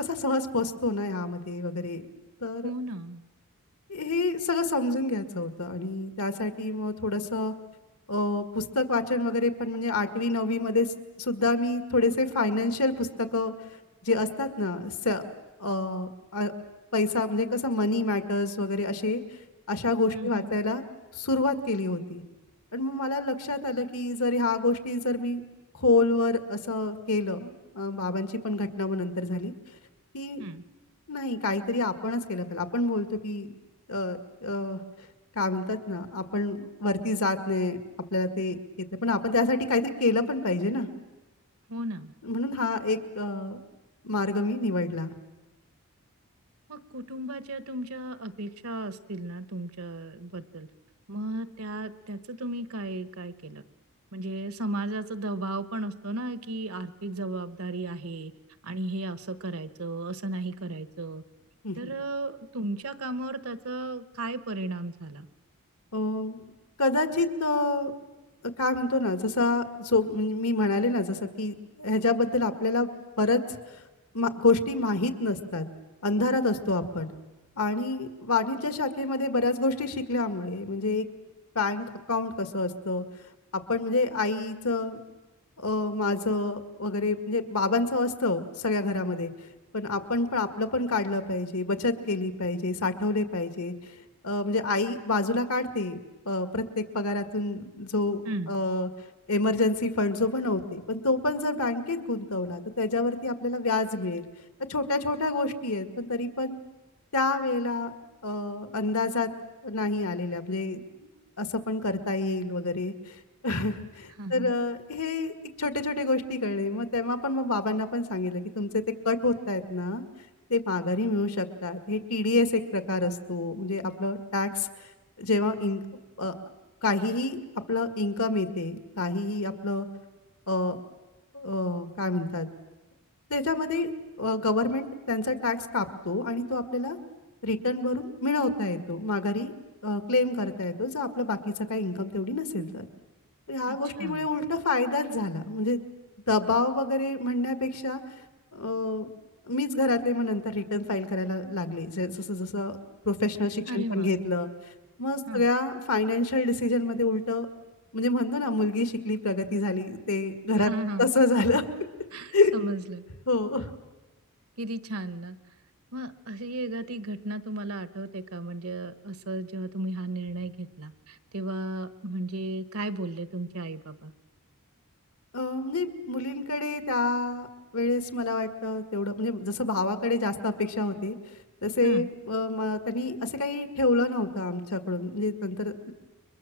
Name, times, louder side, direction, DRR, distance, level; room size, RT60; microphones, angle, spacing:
voice 1, 0.0-2.0 2.4-2.7 3.9-7.5 8.1-10.9 11.2-13.5 14.0-15.2 15.6-16.5 16.9-19.2 19.7-20.8 21.1-22.2 22.7-25.4 25.7-29.5 30.1-30.4 31.1-33.5 33.9-34.8 35.4-37.8 38.1-38.6 39.0-40.9 42.2-43.6 44.0-45.1 61.6-61.8 65.9-66.4 66.8-67.9 68.6-72.9 73.2-73.8 74.1-75.7 76.0-77.1 77.6-81.0 81.6-83.0 83.5-85.0 85.6-89.3 89.7-93.7 94.2-96.0 96.3-98.2 98.5-98.9 99.3-104.2 104.7-106.6 107.1-107.9 108.2-109.3 109.6-110.8 111.4-113.2 113.4-115.3 115.6-120.0 120.5-124.7 125.2-125.8 126.2-126.3 126.8-127.4 127.7-129.9 130.5-130.8 131.3-132.5 133.3-133.9 134.2-137.0 137.4-139.5 139.8-142.9 143.5-145.8 146.3-148.0 148.5-149.1 149.5-152.7 153.1-154.5 155.0-157.5 157.9-160.7 161.0-161.6 162.3-162.5 163.3-163.7 175.3-177.5 177.7-181.2 181.6-185.9, left 2 dB, 85° left, 9 dB, 2.0 m, -27 dB
voice 2, 2.6-3.2 20.1-20.5 30.4-30.6 41.7-42.1 46.7-50.7 51.1-53.6 54.1-58.3 58.6-61.2 61.8-65.3 98.2-98.6 114.2-114.5 143.7-144.3 153.7-154.2 155.3-155.5 160.7-161.1 162.1-163.1 164.6-165.4 165.9-174.1 181.8-182.1, right 1 dB, 75° right, 13 dB, 1.3 m, -34 dB
30.0 x 23.0 x 7.4 m, 1.1 s
head